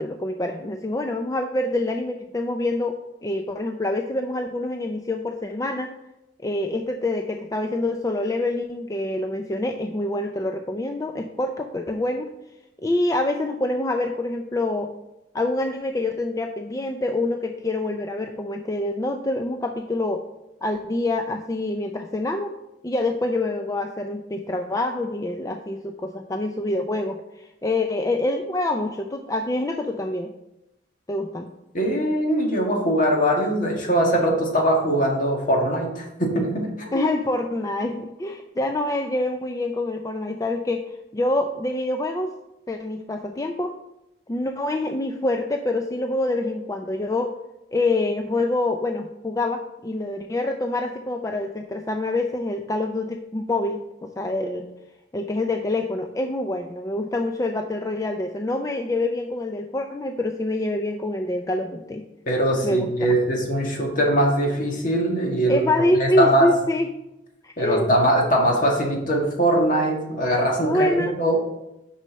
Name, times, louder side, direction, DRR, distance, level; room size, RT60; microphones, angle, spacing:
voice 1, 0.0-5.9 6.4-12.3 12.8-14.9 15.3-20.2 20.6-22.5 22.8-30.3 31.1-31.5 36.9-42.3 42.7-43.8 44.3-47.3 47.7-54.7 55.1-62.0 62.6-62.9 65.5-66.9 67.4-67.9 70.6-71.2, left 2 dB, 20° left, 5 dB, 0.4 m, -26 dB
voice 2, 31.7-37.1 62.3-65.6 65.9-66.5 67.6-71.5, right 1 dB, 50° left, 0 dB, 1.9 m, -21 dB
6.4 x 5.6 x 6.3 m, 0.92 s
head